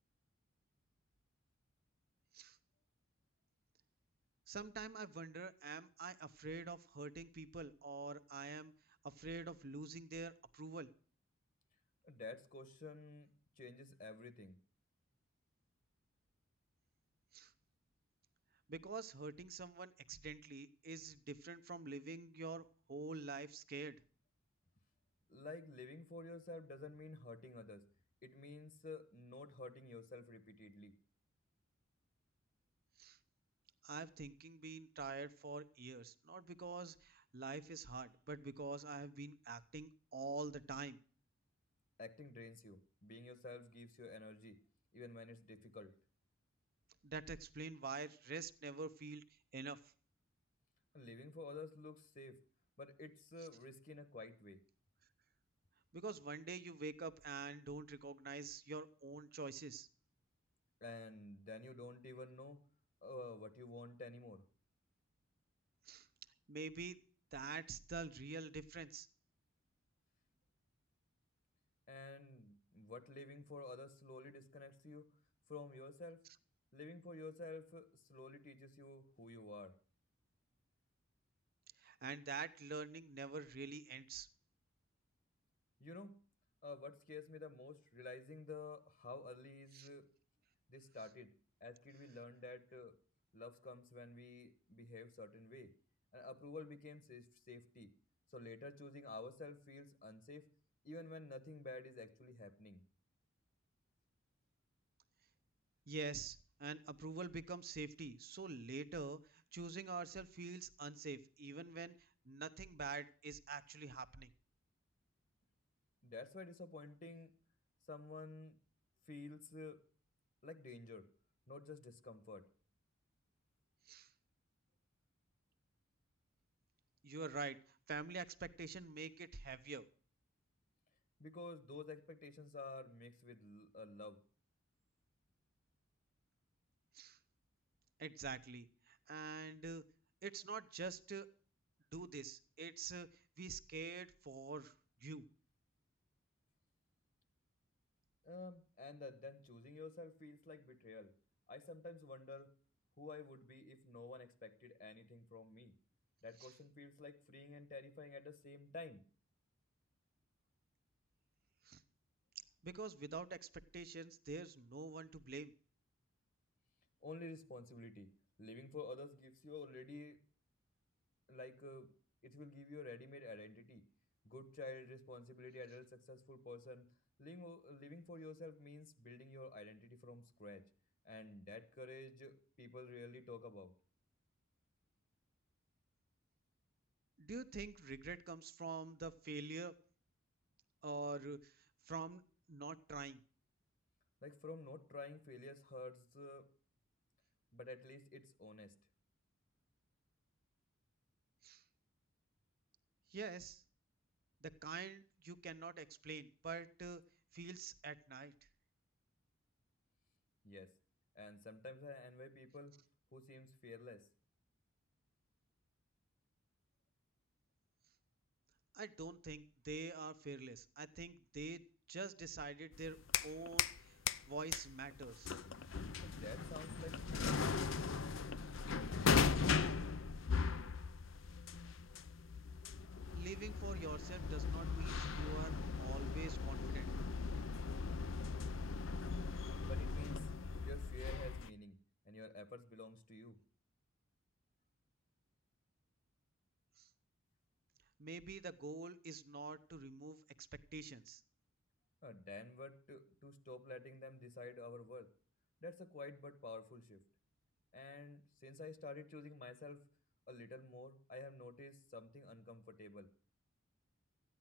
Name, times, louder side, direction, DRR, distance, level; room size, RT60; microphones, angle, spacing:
voice 1, 4.5-8.7 9.0-10.9 17.3-17.5 18.7-24.0 33.0-33.2 33.8-41.0 47.0-49.2 49.5-49.8 55.9-59.9 65.9-66.1 66.5-67.0 67.3-69.1 81.8-84.3 89.7-89.9 105.9-114.3 123.9-124.1 127.0-129.8 136.9-137.2 138.0-139.8 140.2-141.3 141.9-143.1 143.4-144.7 145.0-145.2 156.4-156.5 161.7-161.8 162.6-165.5 187.2-189.7 190.8-191.5 191.9-192.2 192.5-193.2 201.4-201.6 203.1-203.6 204.4-207.0 207.3-208.3 218.7-223.0 223.2-224.0 224.3-225.3 229.6-229.8 233.1-236.9 246.8-246.9 248.0-251.2, right 4 dB, 50° right, 13 dB, 0.8 m, -47 dB
voice 2, 12.0-13.3 13.6-14.6 25.3-27.8 28.2-30.9 42.0-44.6 44.9-45.9 50.9-52.4 52.8-54.6 60.8-62.6 63.0-64.4 71.9-75.1 75.5-76.2 76.7-79.7 85.8-86.1 86.6-90.1 90.7-91.3 91.6-93.0 93.3-95.7 96.1-97.9 98.3-100.5 100.8-102.8 116.0-117.3 117.9-118.6 119.1-119.8 120.4-121.1 121.5-122.4 131.2-134.2 148.2-151.1 151.5-152.5 153.0-155.7 156.2-159.0 167.0-168.1 168.4-170.2 171.3-171.9 172.2-173.8 174.2-176.9 177.2-180.6 181.0-183.7 194.2-196.5 197.5-198.7 210.4-210.7 211.1-212.8 213.1-214.1 226.0-227.4 239.6-240.3 240.6-241.8 242.0-243.4 252.0-255.1 255.6-257.0 257.7-259.8 260.3-263.1, left 2 dB, 45° left, 11 dB, 1.3 m, -52 dB
sound 1, 222.7-223.8 224.1-241.5, left 5 dB, 75° left, 0.6 m, -38 dB
14.5 x 10.5 x 6.0 m, 0.41 s
head